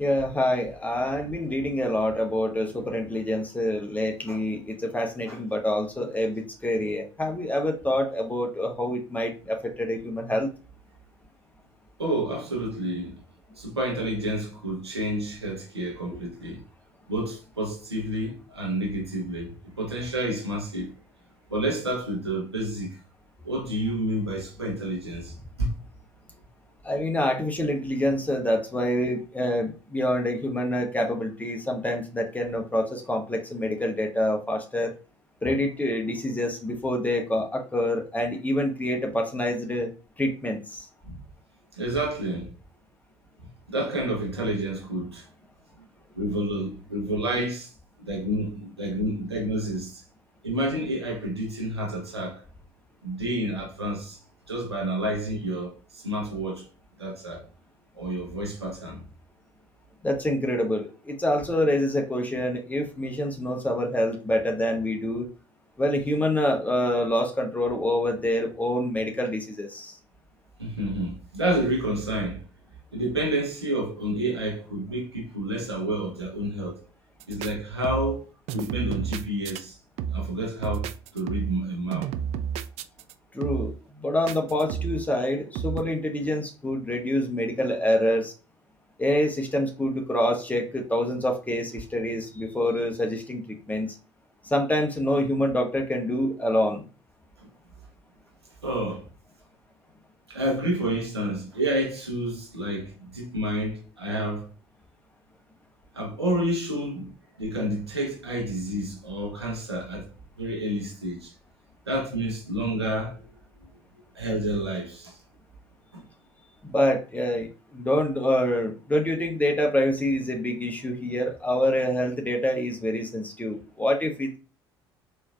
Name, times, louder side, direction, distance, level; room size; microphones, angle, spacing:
voice 1, 0.0-10.5 26.8-34.9 35.4-39.9 40.2-40.8 60.0-65.3 65.8-69.9 83.3-88.3 89.0-93.9 94.4-96.8 116.6-124.4, left 1 dB, 10° left, 1.0 m, -26 dB
voice 2, 12.0-13.1 13.6-16.6 17.1-20.9 21.5-23.0 23.4-25.7 41.0-41.2 41.7-42.5 43.7-45.3 46.1-47.7 48.0-50.0 50.4-52.4 53.0-54.2 54.5-56.7 57.0-57.4 57.9-59.0 70.6-72.5 72.9-76.8 77.3-78.2 78.5-79.8 80.1-82.1 98.6-99.0 100.3-104.5 105.9-107.1 107.4-110.1 110.4-111.3 111.9-113.2 114.1-115.2, right 1 dB, 90° right, 1.0 m, -29 dB
sound 1, 77.2-77.5 77.8-78.2 78.5-79.6 80.0-80.4 80.6-81.6 81.9-83.1 83.4-83.8 84.3-85.1 85.6-85.8, right 8 dB, 55° right, 0.4 m, -31 dB
4.3 x 2.9 x 2.4 m
figure-of-eight pair, 55°, 13 cm